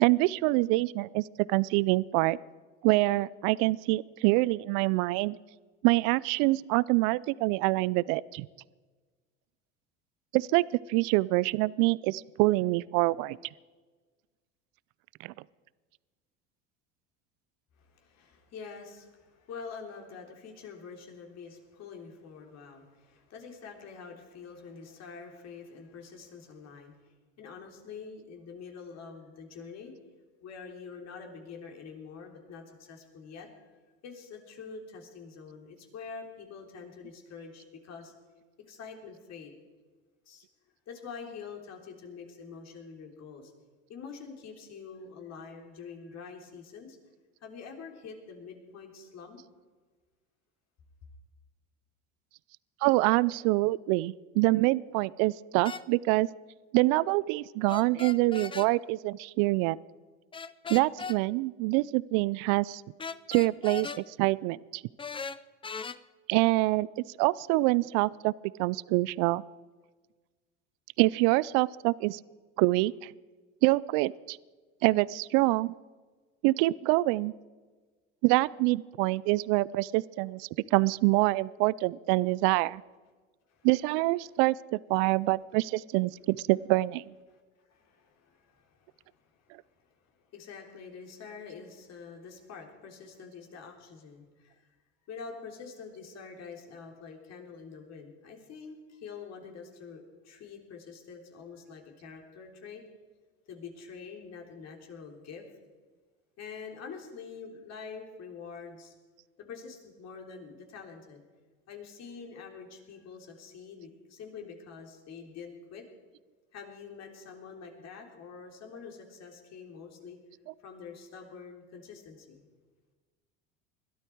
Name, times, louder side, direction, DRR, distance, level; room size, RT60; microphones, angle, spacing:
voice 1, 0.0-2.4 2.8-5.4 5.8-8.5 10.3-13.4 15.2-15.3 52.8-56.3 56.7-59.8 60.7-62.8 63.3-64.8 66.3-68.3 68.6-69.4 71.0-72.2 72.6-73.1 73.6-74.4 74.8-75.7 76.4-77.3 78.2-82.8 83.6-87.1, right 21 dB, 65° right, 22 dB, 0.5 m, -26 dB
voice 2, 17.8-27.1 27.4-29.9 30.4-33.5 34.0-38.1 38.7-39.5 40.3-40.5 40.9-43.5 43.9-47.0 47.4-49.4 83.5-83.7 87.3-94.6 95.1-102.9 103.5-105.4 106.4-108.9 109.4-111.2 111.7-115.8 116.5-120.2 120.6-122.5, left 5 dB, 50° left, 2 dB, 3.5 m, -46 dB
sound 1, 55.6-55.8 57.7-58.7 60.3-61.2 63.0-64.0 65.0-66.0, left 5 dB, 15° left, 0.6 m, -38 dB
21.0 x 13.0 x 4.6 m, 1.4 s
hypercardioid pair, 85°, 33 cm